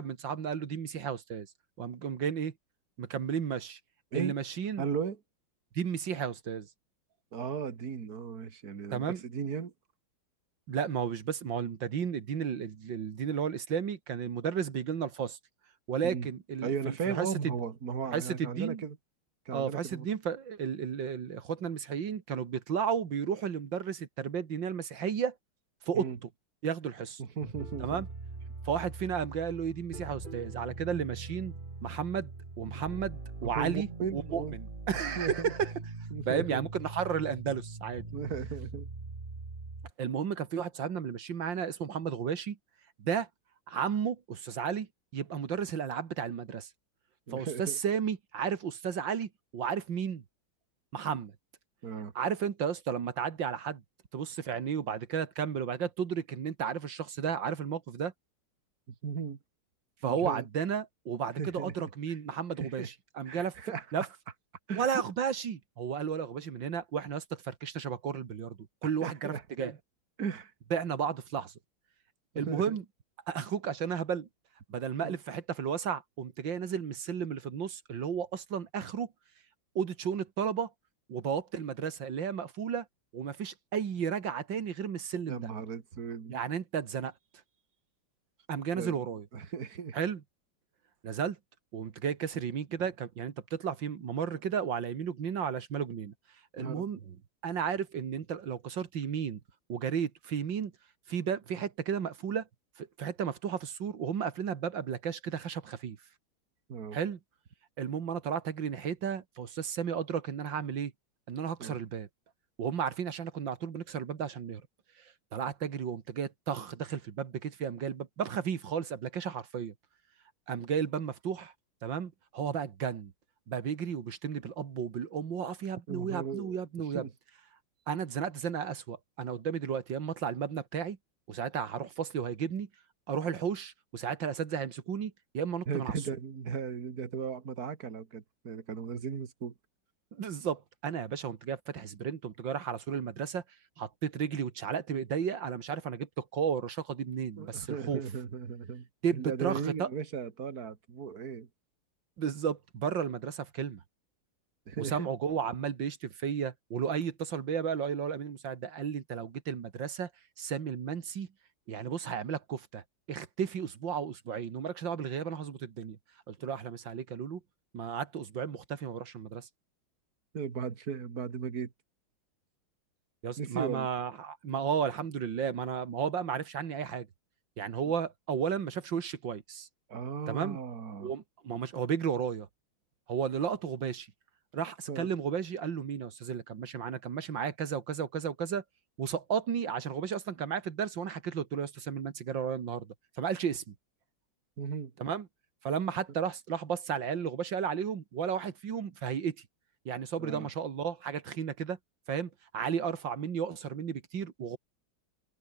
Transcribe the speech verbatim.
من صحابنا قال له دين مسيحي يا استاذ، وقام جايين ايه مكملين مشي اللي ايه ماشيين قال له ايه؟ دين مسيحي يا استاذ. اه دين، اه ماشي يعني تمام. بس دين يعني. لا ما هو مش بس، ما هو انت دين الدين ال- ال- الدين اللي هو الاسلامي كان المدرس بيجي لنا الفصل، مم. ولكن ال- ايوه انا في في فاهم. اه حصه ما الد- هو ما هو حصه كان عندنا الدين كده، كان اه في عندنا حصه كده برضه. الدين فاخواتنا المسيحيين كانوا بيطلعوا بيروحوا لمدرس التربيه الدينيه المسيحيه في مم. اوضته ياخدوا الحصه. تمام. فواحد فينا قام جاي قال له ايه دين مسيحي يا استاذ، على كده اللي ماشيين محمد ومحمد وعلي مؤمن اه ومؤمن. فاهم يعني ممكن نحرر الاندلس عادي. المهم كان في واحد صاحبنا من اللي ماشيين معانا اسمه محمد غباشي، ده عمه استاذ علي يبقى مدرس الالعاب بتاع المدرسه. فاستاذ سامي عارف استاذ علي وعارف مين محمد. اه عارف انت يا اسطى لما تعدي على حد تبص في عينيه وبعد كده تكمل وبعد كده تدرك ان انت عارف الشخص ده، عارف الموقف ده. فهو كده. عدانا وبعد كده ادرك مين محمد غباشي، قام جه لف لف ولا يا غباشي، هو قال ولا يا غباشي من هنا، واحنا يا اسطى اتفركشنا شبه كور البلياردو، كل واحد جرى في اتجاه، بعنا بعض في لحظه. المهم اخوك عشان اهبل بدل ما اقلب في حته في الوسع قمت جاي نازل من السلم اللي في النص اللي هو اصلا اخره اوضه شؤون الطلبه وبوابه المدرسه اللي هي مقفوله ومفيش اي رجعه تاني غير من يا السلم ده، نهار اسود. يعني انت اتزنقت. قام جاي نازل ورايا. حلو. نزلت وقمت جاي كاسر يمين كده، كان- يعني انت بتطلع في ممر كده وعلى يمينه جنينه وعلى شماله جنينه. المهم انا عارف ان انت لو كسرت يمين وجريت في يمين في باب في حته كده مقفوله في في حته مفتوحه في السور وهم قافلينها بباب ابلكاش كده خشب خفيف. اه حلو. المهم انا طلعت اجري ناحيتها، فاستاذ سامي ادرك ان انا هعمل ايه، ان انا هكسر الباب، وهم عارفين عشان احنا كنا على طول بنكسر الباب ده عشان نهرب. طلعت اجري وقمت جاي طخ داخل في الباب بكتفي، قام جاي الباب باب خفيف خالص ابلكاشه حرفيا، قام جاي الباب مفتوح. تمام. هو بقى اتجن بقى بيجري وبيشتمني بالاب وبالام، وقف يا ابني ويا ابني ويا ابني ويا ابني. انا اتزنقت زنقه اسوأ، انا قدامي دلوقتي يا اما اطلع المبنى بتاعي وساعتها هروح فصلي وهيجيبني، اروح الحوش وساعتها الاساتذه هيمسكوني، يا اما انط من على ده السور. ده ده هتبقى مدعكه لو كانت كانوا مدرسين يمسكوك. بالظبط. انا يا باشا قمت جاي فاتح سبرنت وقمت جاي رايح على سور المدرسه، حطيت رجلي واتشعلقت بايديا، انا مش عارف انا جبت القوه والرشاقه دي منين، بس الخوف دب ترخ الادرينالين يا طق. باشا طالع فوق ايه. بالظبط. بره المدرسه في كلمه، وسامعه جوه عمال بيشتم فيا، ولؤي اتصل بيا بقى، لؤي اللي هو الامين المساعد ده قال لي انت لو جيت المدرسه سامي المنسي يعني بص هيعملك كفته، اختفي اسبوع او اسبوعين ومالكش دعوه بالغياب انا هظبط الدنيا. قلت له احلى مسا عليك يا لولو. ما قعدت اسبوعين مختفي ما بروحش المدرسه بعد بعد ما جيت يا اسطى. نسي ما ولا ما ما اه الحمد لله. ما انا ما هو بقى ما عرفش عني اي حاجه، يعني هو اولا ما شافش وشي كويس. تمام. اه هو ما مش هو بيجري ورايا، هو اللي لقطه غباشي، راح كلم غباشي قال له مين يا استاذ اللي كان ماشي معانا، كان ماشي معايا كذا وكذا وكذا وكذا، وسقطني عشان غباشي اصلا كان معايا في الدرس، وانا حكيت له قلت له يا استاذ سامي المنسي جرى ورايا النهارده، فما قالش اسمي. تمام. فلما حتى راح راح بص على العيال اللي غباشي قال عليهم ولا واحد فيهم في هيئتي، يعني صبري ده ما اه شاء الله حاجه تخينه كده، فاهم، علي ارفع مني واقصر مني بكتير،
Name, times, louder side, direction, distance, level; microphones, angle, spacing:
voice 1, 0.0-1.5 1.8-2.5 3.0-3.8 4.1-4.8 5.8-6.7 8.9-9.2 10.7-15.4 15.9-17.5 18.1-18.8 19.5-25.3 25.9-26.1 26.6-27.2 27.8-28.1 28.6-31.5 31.8-32.3 32.6-33.9 34.1-35.7 36.3-38.1 40.0-42.6 43.0-43.3 43.7-46.7 47.3-50.2 50.9-51.3 52.2-53.8 54.1-58.1 60.0-62.8 63.2-63.6 63.9-64.1 64.7-69.8 70.7-71.5 72.4-72.8 73.3-74.3 74.7-79.1 79.8-80.7 81.1-82.9 83.1-85.5 86.3-87.1 88.5-89.2 89.9-90.2 91.0-91.4 91.7-96.1 96.5-97.1 97.4-99.4 99.7-100.7 101.1-102.5 102.8-106.0 106.9-107.2 107.8-110.9 111.3-112.1 112.6-114.6 115.3-119.7 120.5-121.5 121.8-123.1 123.5-127.0 127.9-131.0 131.3-132.7 133.1-135.9 140.1-143.4 143.8-148.0 149.0-149.9 152.2-153.8 154.8-160.1 160.4-161.3 161.7-162.8 163.1-166.0 166.3-167.4 167.7-169.5 173.2-177.1 177.6-179.7 180.3-180.6 181.0-182.5 183.1-184.1 184.5-188.6 189.0-193.6 195.0-195.3 195.6-199.4 199.9-201.8 202.1-204.6, right 7 dB, 65° right, 2.3 m, -33 dB
voice 2, 4.8-5.2 7.3-9.7 16.0-16.3 16.6-19.0 19.5-20.1 25.9-26.2 27.2-28.0 33.4-34.6 35.2-35.5 36.1-36.7 38.1-38.9 47.3-47.8 51.8-52.1 58.9-59.4 60.0-60.5 61.4-62.2 62.6-62.9 63.3-64.1 64.7-65.0 66.4-66.5 68.8-69.7 70.2-70.5 72.3-72.8 75.0-75.2 85.3-86.4 88.7-89.0 89.3-90.0 96.6-96.8 106.7-107.0 111.6-111.8 125.9-126.6 126.9-127.1 135.7-139.5 147.4-151.5 154.7-155.1 170.3-171.7 173.4-173.9 177.8-177.9 179.9-181.1 184.9-185.1 194.6-194.9 200.2-200.5, right 6 dB, 50° right, 2.3 m, -36 dB
sound 1, 27.4-39.9, right 3 dB, 25° right, 2.1 m, -42 dB
omnidirectional pair, 2.2 m